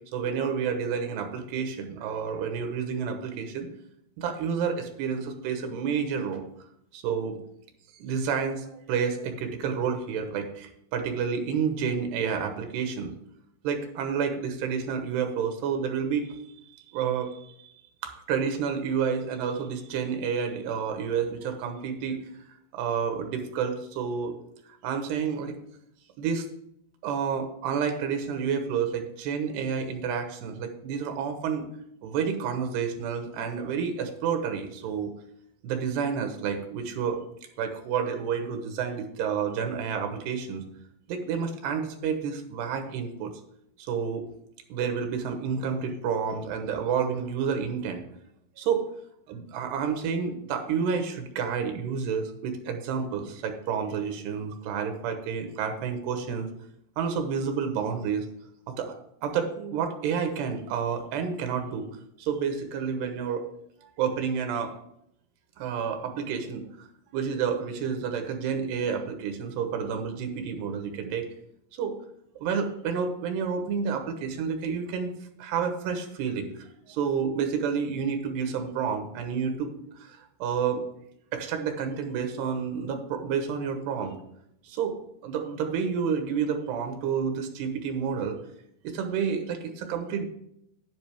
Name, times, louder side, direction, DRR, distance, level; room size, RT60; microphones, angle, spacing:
voice 1, 0.1-3.7 4.2-6.4 6.9-7.4 8.0-13.1 13.6-16.6 16.9-17.7 18.0-22.2 22.7-24.3 24.8-25.6 26.2-26.5 27.0-31.6 32.0-35.1 35.6-37.2 37.6-40.6 41.1-43.3 43.8-44.2 44.7-48.0 48.6-48.9 49.3-56.5 57.0-58.3 58.7-61.9 62.2-63.4 63.8-64.8 65.6-66.6 67.1-71.2 71.7-72.0 72.4-75.1 75.4-80.8 81.3-84.2 84.6-85.0 85.2-88.4 88.8-90.3, right 6 dB, 80° right, 6 dB, 3.0 m, -30 dB
10.5 x 9.8 x 3.5 m, 0.73 s
omnidirectional pair, 4.8 m